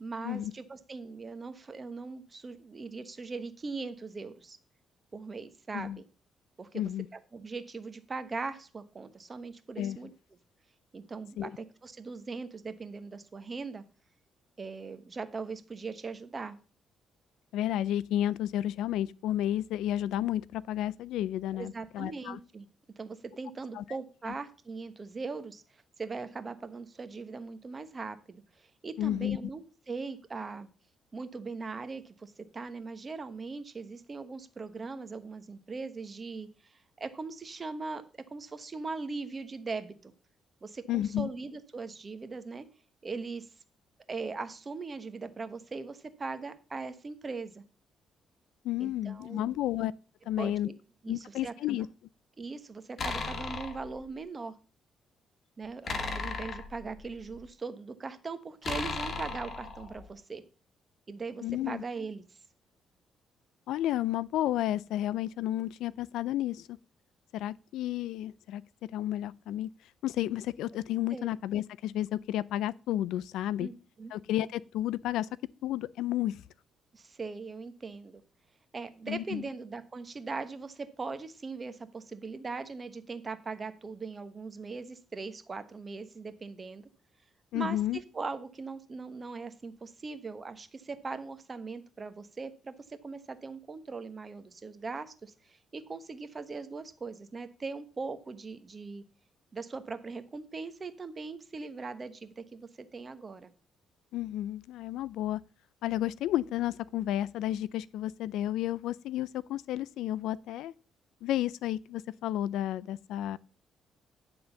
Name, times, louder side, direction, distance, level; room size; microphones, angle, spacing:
voice 1, 0.0-4.6 5.1-6.0 6.6-6.9 7.3-10.1 10.9-13.8 14.6-16.6 21.5-22.7 23.0-30.7 31.1-38.0 38.3-40.1 40.6-42.6 43.0-43.5 44.1-47.6 48.8-49.5 50.4-50.7 51.0-51.5 52.4-54.5 55.6-60.4 61.1-62.2 71.1-71.3 73.6-74.1 76.9-78.2 78.7-86.9 87.5-87.8 88.1-92.7 93.0-99.0 99.5-103.5, right 4 dB, 30° right, 1.1 m, -40 dB
voice 2, 6.7-7.1 9.8-10.0 11.4-11.5 17.5-22.4 23.7-23.8 29.0-29.4 40.9-41.3 48.6-49.9 50.3-50.7 51.1-51.9 61.4-61.8 63.7-66.8 67.3-68.6 68.9-69.7 70.0-73.7 74.1-75.3 75.6-76.4 79.1-79.5 87.5-88.0 104.1-105.4 105.8-110.7 111.2-113.4, left 13 dB, 85° left, 0.3 m, -32 dB
sound 1, 53.0-53.9 55.9-57.4 58.6-60.1, left 4 dB, 45° left, 1.4 m, -36 dB
10.0 x 3.8 x 6.9 m
cardioid pair, 90°, 0 cm